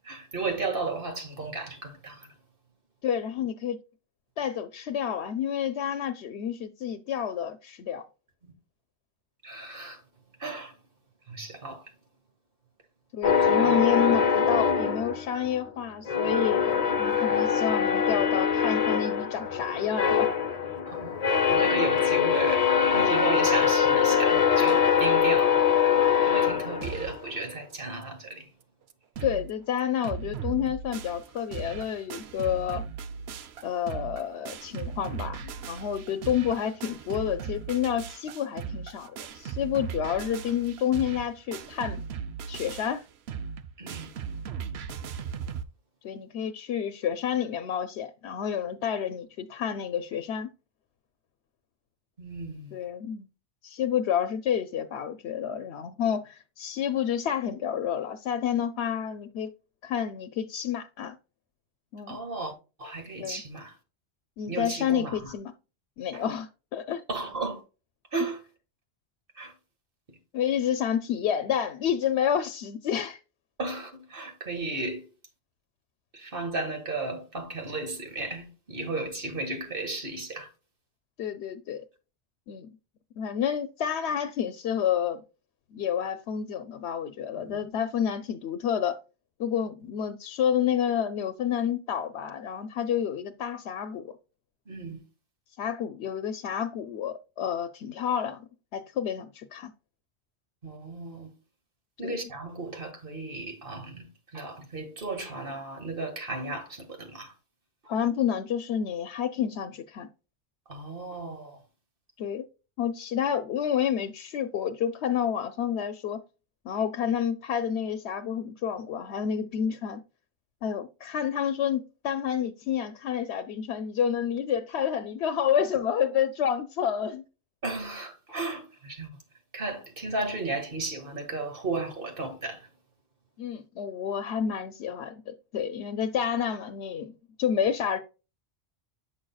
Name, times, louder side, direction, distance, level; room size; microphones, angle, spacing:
voice 1, 0.0-2.3 8.4-8.5 9.4-10.0 10.4-10.7 11.3-11.9 13.4-13.9 20.9-21.2 21.5-25.6 26.3-28.5 43.8-44.1 52.2-52.8 62.1-62.5 62.8-63.7 64.5-65.3 66.1-66.2 67.1-67.6 68.1-68.4 69.4-69.5 73.6-75.0 76.1-80.5 87.4-87.6 94.7-95.0 100.6-101.3 102.0-107.3 110.7-111.6 127.6-129.2 129.5-132.7, right 3 dB, 55° right, 1.9 m, -34 dB
voice 2, 3.0-3.8 4.4-8.0 13.1-20.3 29.2-32.8 33.6-42.0 42.5-43.0 46.0-50.5 52.7-53.3 53.6-59.5 59.8-61.2 61.9-62.2 63.2-63.4 64.4-65.5 66.0-67.0 70.3-73.2 81.2-81.9 82.5-82.7 83.2-85.2 85.7-89.0 89.4-94.1 95.6-98.4 98.7-99.7 102.0-102.3 107.9-110.1 112.2-112.5 112.8-116.2 116.6-120.0 120.6-127.2 133.4-137.1 137.4-138.0, left 8 dB, 80° left, 0.9 m, -29 dB
sound 1, 13.2-15.7 16.1-27.3, left 7 dB, 40° left, 0.7 m, -23 dB
sound 2, 26.8-27.3 27.7-27.8 28.0-28.1 28.6-28.7 28.9-29.5 29.8-45.6, right 6 dB, 75° right, 0.9 m, -37 dB
8.0 x 6.2 x 2.3 m
omnidirectional pair, 1.1 m